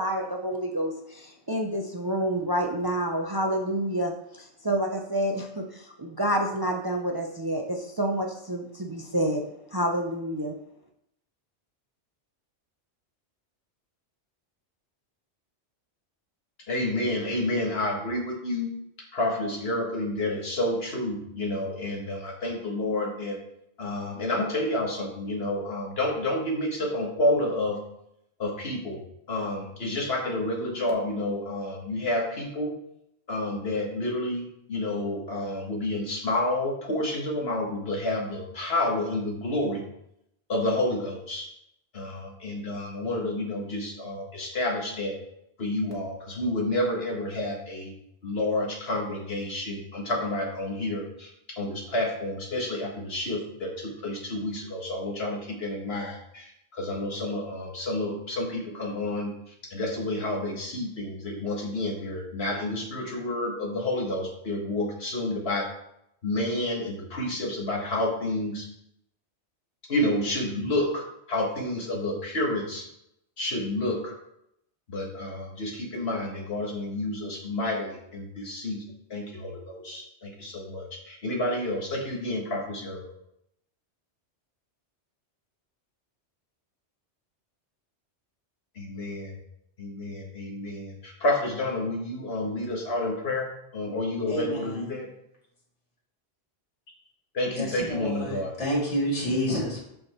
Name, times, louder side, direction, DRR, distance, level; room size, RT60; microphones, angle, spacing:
voice 1, 0.0-9.4 9.7-10.5, right 1 dB, 30° right, 2 dB, 0.4 m, -28 dB
voice 2, 16.7-18.7 19.1-23.4 23.8-27.8 28.4-29.0 29.3-32.7 33.3-34.4 34.7-39.8 40.5-41.5 41.9-45.1 45.6-47.9 48.2-51.3 51.6-56.5 56.8-59.3 59.7-65.7 66.2-68.7 69.9-72.8 73.4-74.1 74.9-78.8 79.1-83.0 88.7-89.4 89.8-95.1 97.3-98.5, left 1 dB, 60° left, -1 dB, 1.8 m, -29 dB
voice 3, 94.3-95.0 97.5-99.9, equal, 80° left, -4 dB, 2.8 m, -29 dB
5.9 x 5.5 x 4.3 m, 0.77 s
omnidirectional pair, 1.2 m